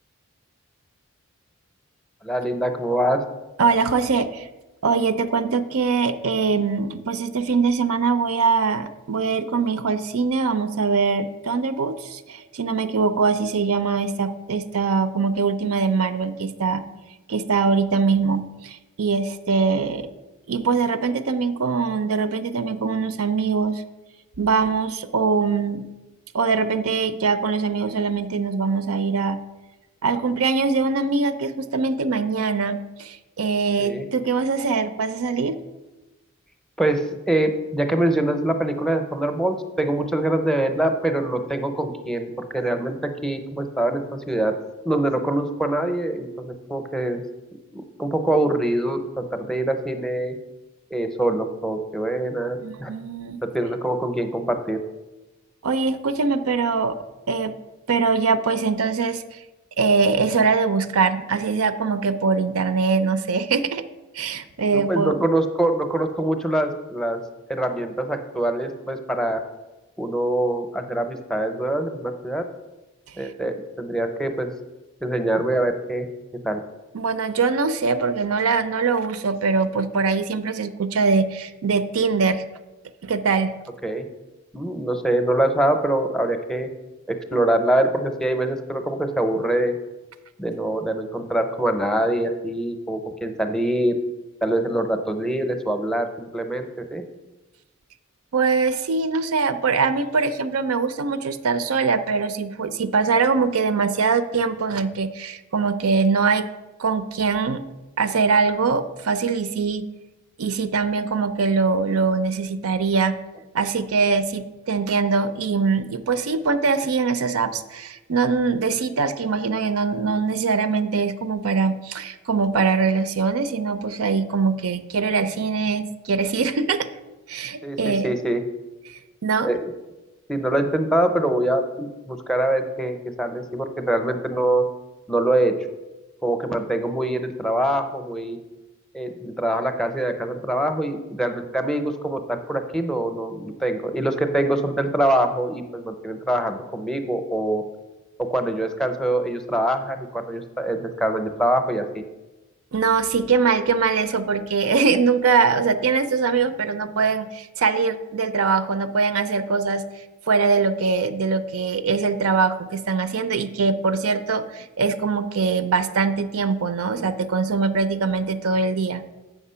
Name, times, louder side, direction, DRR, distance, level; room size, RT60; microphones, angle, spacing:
voice 1, 2.2-3.2 33.8-34.1 36.8-44.5 44.8-47.2 47.7-50.4 50.9-52.9 53.4-54.8 64.7-67.2 67.5-69.4 70.0-72.4 73.2-74.5 75.0-76.1 76.4-76.6 83.8-84.1 84.5-86.7 87.1-89.7 90.4-94.0 94.4-97.0 127.6-128.4 129.4-129.6 130.3-134.6 135.1-135.5 136.2-138.4 138.9-147.6 148.2-151.9, right 1 dB, 5° left, 7 dB, 0.6 m, -24 dB
voice 2, 3.6-4.5 4.8-16.8 17.3-20.1 20.5-23.8 24.4-25.8 26.3-29.4 30.0-35.6 52.6-53.4 55.6-57.0 57.3-57.5 57.9-59.4 59.8-63.8 64.1-65.2 76.9-82.4 83.0-83.5 98.3-106.5 106.8-107.6 108.0-109.8 110.4-113.2 113.5-126.9 127.3-128.1 128.9-129.5 152.7-159.8 160.3-169.0, right 5 dB, 85° right, 12 dB, 0.5 m, -22 dB
8.0 x 5.9 x 5.5 m, 1.1 s
head